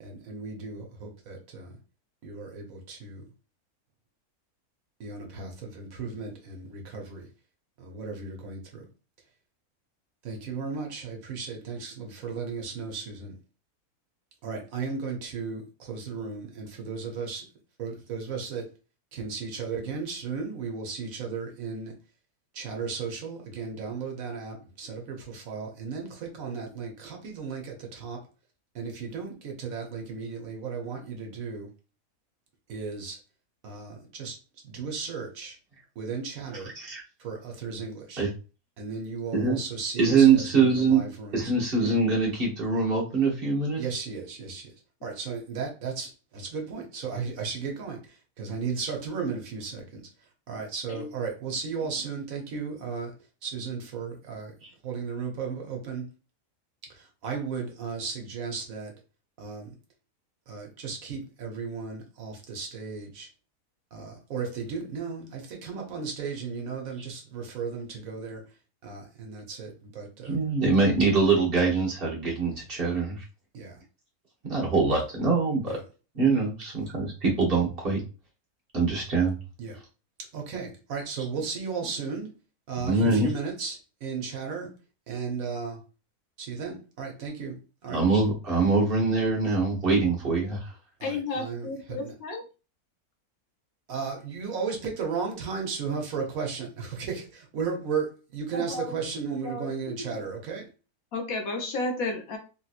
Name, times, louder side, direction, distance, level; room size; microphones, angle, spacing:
voice 1, 0.0-1.7 2.2-3.2 5.0-7.3 7.8-8.9 10.2-13.3 14.4-17.5 17.8-18.7 19.1-22.0 22.5-28.3 28.7-31.7 32.7-33.2 33.6-34.4 34.6-35.6 35.9-36.7 37.2-38.2 38.8-41.5 43.8-44.7 45.0-53.2 53.4-54.5 54.8-56.1 56.9-58.9 59.4-59.7 60.5-63.3 63.9-68.4 68.8-70.4 73.5-73.8 75.7-75.8 79.6-79.8 80.2-82.3 82.7-84.7 85.1-85.8 86.4-88.0 91.0-92.2 93.9-100.7, right 5 dB, 70° right, 1.2 m, -35 dB
voice 2, 40.0-41.0 41.3-43.8 70.2-73.2 74.4-75.8 76.1-78.0 78.7-79.4 82.9-83.3 87.9-90.7, right 4 dB, 40° right, 1.2 m, -23 dB
voice 3, 91.0-92.4 98.7-98.8 99.5-100.0 101.1-102.4, left 3 dB, 70° left, 1.2 m, -32 dB
3.4 x 2.9 x 2.4 m
omnidirectional pair, 1.6 m